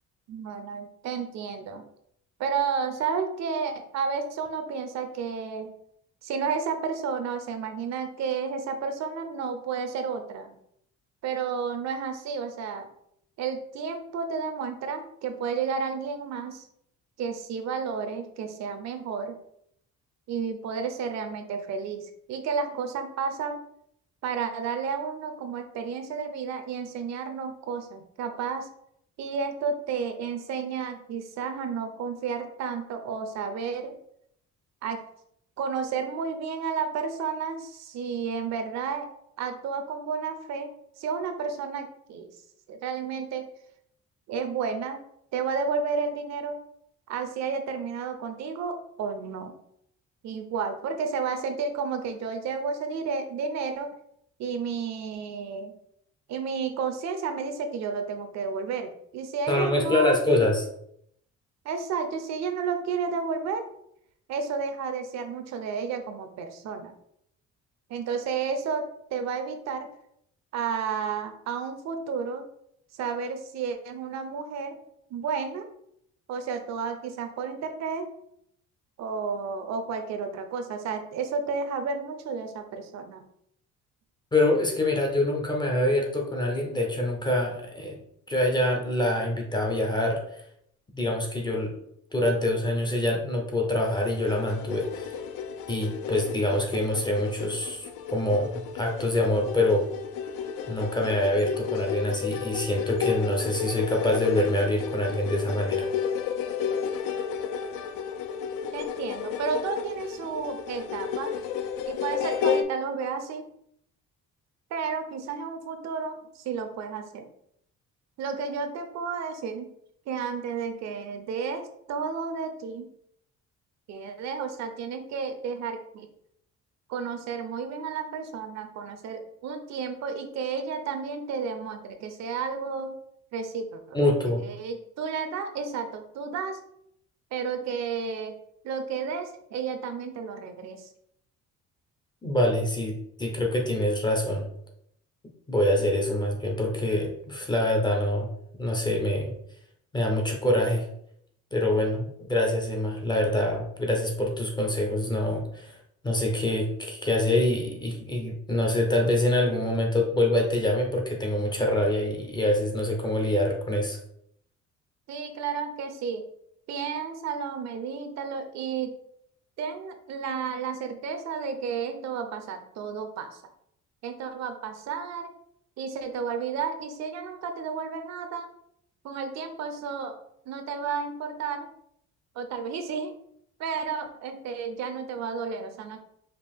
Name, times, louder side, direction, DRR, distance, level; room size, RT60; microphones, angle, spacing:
voice 1, 0.3-1.8 2.4-5.7 6.2-10.5 11.2-12.9 13.4-16.7 17.2-19.4 20.3-23.6 24.2-28.7 29.2-34.0 34.8-35.0 35.6-39.1 39.4-40.7 41.0-42.3 42.7-43.5 44.3-45.0 45.3-46.6 47.1-49.5 50.2-53.9 54.4-55.7 56.3-60.4 61.6-63.6 64.3-66.9 67.9-68.8 69.1-69.9 70.5-72.5 72.9-74.8 75.1-75.7 76.3-78.1 79.0-83.2 108.7-111.3 111.9-113.4 114.7-117.3 118.2-119.7 120.1-122.9 123.9-126.1 126.9-132.9 133.3-134.0 134.3-136.6 137.3-138.4 138.6-140.9 165.1-166.2 166.7-168.9 169.6-173.4 174.0-175.3 175.8-178.5 179.0-180.2 180.5-181.7 182.4-183.1 183.6-186.0, right 5 dB, 60° right, 7 dB, 0.6 m, -32 dB
voice 2, 59.5-60.7 84.3-88.0 88.3-90.4 90.9-91.7 92.1-95.2 95.7-97.9 98.1-99.9 100.7-105.9 133.9-134.4 142.2-144.5 145.5-148.3 148.6-149.3 149.9-150.8 151.5-155.8 156.0-164.0, left 1 dB, 15° left, 1 dB, 0.5 m, -25 dB
sound 1, 93.8-112.6, left 7 dB, 75° left, 0.5 m, -32 dB
5.1 x 2.4 x 3.5 m, 0.72 s
cardioid pair, 175°, 31 cm